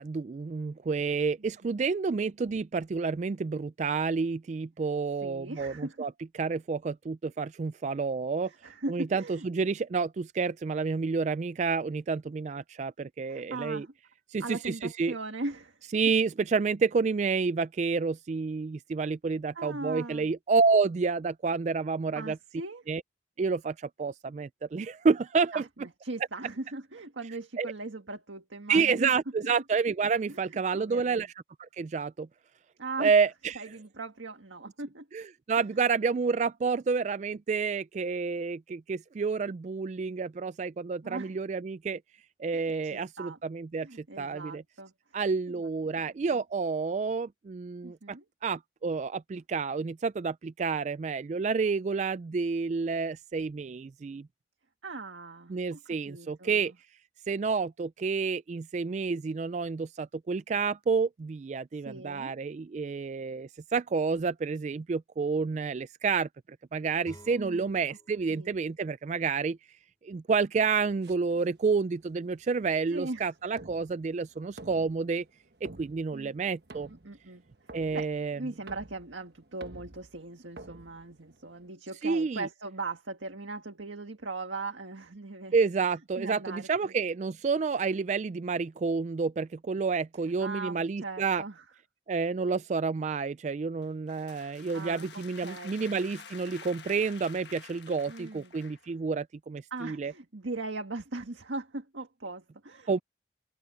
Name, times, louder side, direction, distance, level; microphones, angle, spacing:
voice 1, 0.0-8.5 8.9-13.9 14.3-15.1 15.9-22.4 22.9-23.0 23.4-25.6 27.6-27.7 28.7-31.3 31.6-32.3 33.0-33.6 35.1-42.0 42.4-43.9 44.2-44.6 45.1-48.2 48.4-54.3 55.5-56.7 57.3-66.3 66.7-69.6 70.0-75.2 75.6-76.9 77.7-78.4 82.0-82.5 85.5-91.4 92.1-100.1 102.9-103.0, right 5 dB, 40° right, 0.3 m, -29 dB
voice 2, 5.2-6.0 8.5-9.5 13.3-13.9 14.4-15.8 19.5-20.3 22.2-22.9 25.5-29.1 30.3-31.3 32.8-33.1 33.6-35.1 41.0-41.4 42.5-43.4 43.8-44.9 45.5-46.4 47.8-48.3 54.8-56.7 61.8-62.4 67.3-68.0 68.3-68.5 72.9-73.3 76.1-76.3 77.0-77.4 77.9-85.6 86.2-86.9 90.4-91.6 94.7-96.1 98.1-98.5 99.7-103.0, right 2 dB, 85° right, 1.8 m, -39 dB
sound 1, 67.0-70.0, equal, 20° left, 7.3 m, -56 dB
sound 2, 71.0-81.7, right 2 dB, 55° right, 1.3 m, -52 dB
sound 3, 93.8-98.9, left 7 dB, 65° left, 1.3 m, -49 dB
head